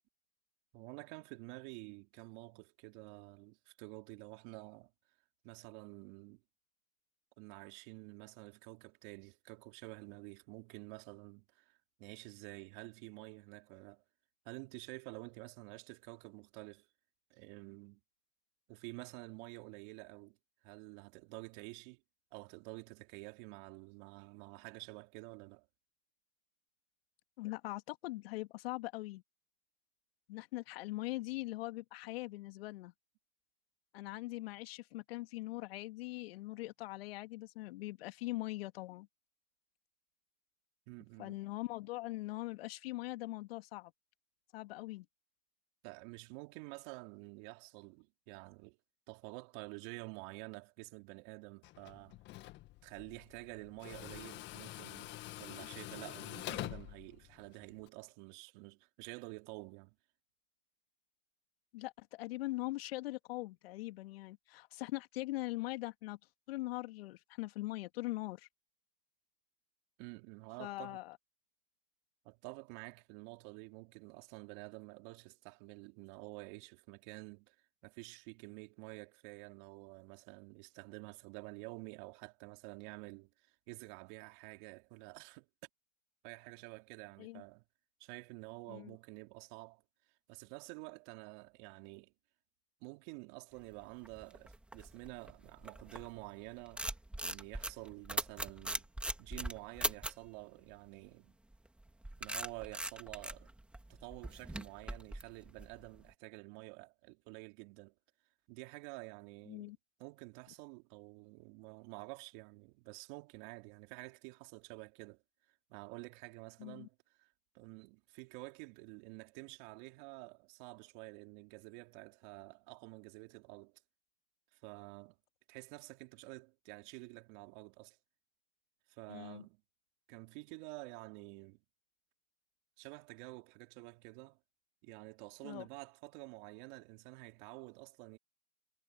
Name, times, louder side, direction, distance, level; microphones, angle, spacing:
voice 1, 0.7-4.9 5.4-6.4 7.4-14.0 14.4-16.9 17.3-18.0 18.7-20.4 20.6-22.0 22.3-25.7 40.9-41.4 45.8-48.8 49.1-52.2 52.8-59.9 70.0-71.0 72.2-77.5 77.8-83.3 83.7-85.5 86.2-87.6 88.0-89.8 90.3-92.1 92.8-96.9 97.2-98.9 99.2-101.3 102.2-103.5 103.9-107.9 108.5-109.7 110.0-115.2 115.7-117.3 117.5-123.8 124.6-125.1 125.5-128.0 128.9-129.6 130.1-131.6 132.8-134.4 134.8-138.2, right 30 dB, 35° right, 3.3 m, -50 dB
voice 2, 27.4-29.2 30.3-32.9 33.9-39.1 41.2-43.9 44.5-45.1 61.7-66.2 66.5-68.5 70.6-71.2 87.2-87.4 88.7-89.0 109.5-109.8 116.6-116.9 129.1-129.4 135.4-135.7, left 19 dB, 45° left, 2.5 m, -41 dB
Tools, 51.6-57.9, left 17 dB, 25° left, 2.0 m, -47 dB
sound 1, 93.8-96.2 96.5-100.3 101.5-106.0, right 1 dB, 5° right, 2.7 m, -41 dB
hypercardioid pair, 130°, 41 cm